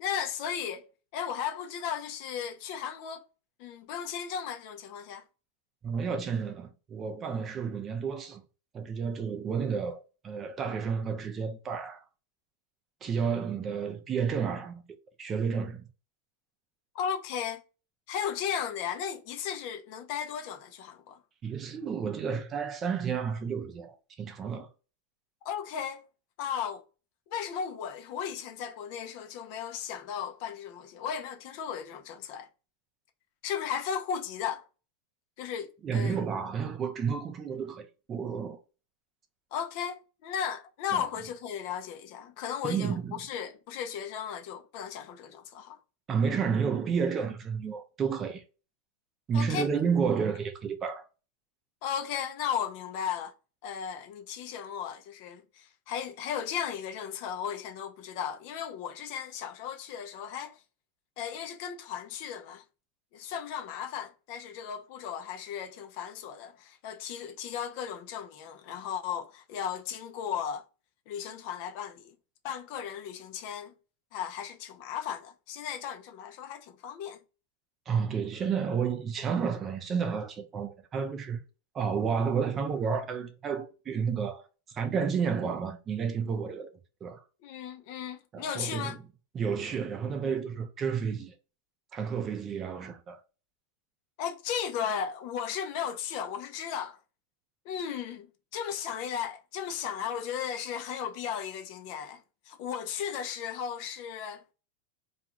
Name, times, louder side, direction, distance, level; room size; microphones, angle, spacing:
voice 1, 0.0-0.9 1.1-3.2 3.6-5.2 16.9-17.6 18.1-21.2 25.4-26.0 26.4-26.8 27.3-32.5 33.4-34.6 35.4-36.3 39.5-45.8 49.3-49.7 51.8-53.3 53.6-60.6 61.2-62.6 63.1-70.6 71.1-72.1 72.4-73.7 74.1-77.2 87.4-89.0 94.2-97.0 97.6-98.3 98.5-102.2 102.5-104.4, left 8 dB, 55° left, 0.5 m, -35 dB
voice 2, 5.8-8.4 8.7-12.0 13.0-14.8 15.2-15.9 21.4-24.7 35.8-38.6 40.9-41.0 42.6-43.2 46.1-48.4 49.3-51.1 77.9-81.4 81.7-84.5 84.7-87.2 88.3-89.0 89.3-91.3 91.9-93.2, right 6 dB, 25° right, 0.5 m, -31 dB
2.4 x 2.3 x 2.9 m
supercardioid pair, 135°, 0 cm